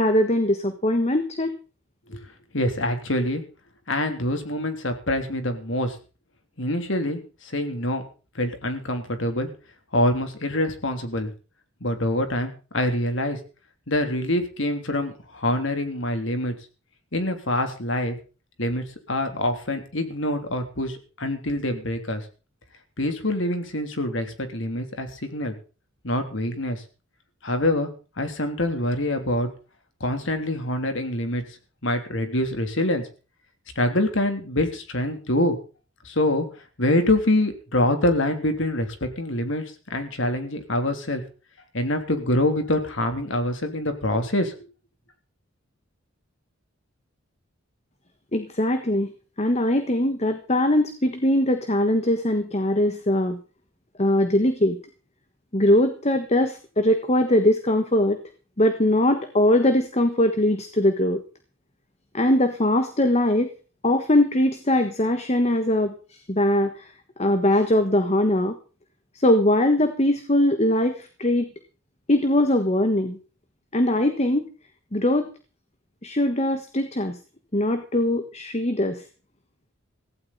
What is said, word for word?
rather than disappointment. Yes, actually, and those moments surprised me the most. Initially, saying no felt uncomfortable, almost irresponsible, but over time, I realized the relief came from honoring my limits. In a fast life, limits are often ignored or pushed until they break us. Peaceful living seems to respect limits as signal, not weakness. However, I sometimes worry about constantly honoring limits might reduce resilience. Struggle can build strength too. So, where do we draw the line between respecting limits and challenging ourselves enough to grow without harming ourselves in the process? Exactly. And I think that balance between the challenges and care is uh, uh, delicate. Growth uh, does require the discomfort, but not all the discomfort leads to the growth. And the faster life often treats the exhaustion as a, ba- a badge of the honor. So while the peaceful life treat it was a warning. And I think growth should uh, stitch us, not to shred us.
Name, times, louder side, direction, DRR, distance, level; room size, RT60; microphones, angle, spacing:
voice 1, 0.0-1.5 48.3-49.1 49.4-53.4 54.0-54.8 55.5-58.2 58.6-61.2 62.1-63.5 63.8-66.9 67.2-68.6 69.1-71.5 72.1-73.2 73.7-74.5 74.9-75.3 76.0-77.2 77.5-79.0, left 1 dB, 35° left, 8 dB, 1.4 m, -21 dB
voice 2, 2.5-3.4 3.9-6.0 6.6-8.0 8.3-9.5 9.9-11.3 11.8-13.4 13.9-16.5 17.1-18.2 18.6-22.2 23.0-25.5 26.0-26.8 27.4-27.9 28.2-29.5 30.0-31.4 31.8-33.0 33.7-35.6 36.0-36.5 36.8-39.6 39.9-41.2 41.7-44.5, left 1 dB, 65° left, 7 dB, 3.2 m, -25 dB
16.0 x 15.5 x 4.2 m, 0.36 s
head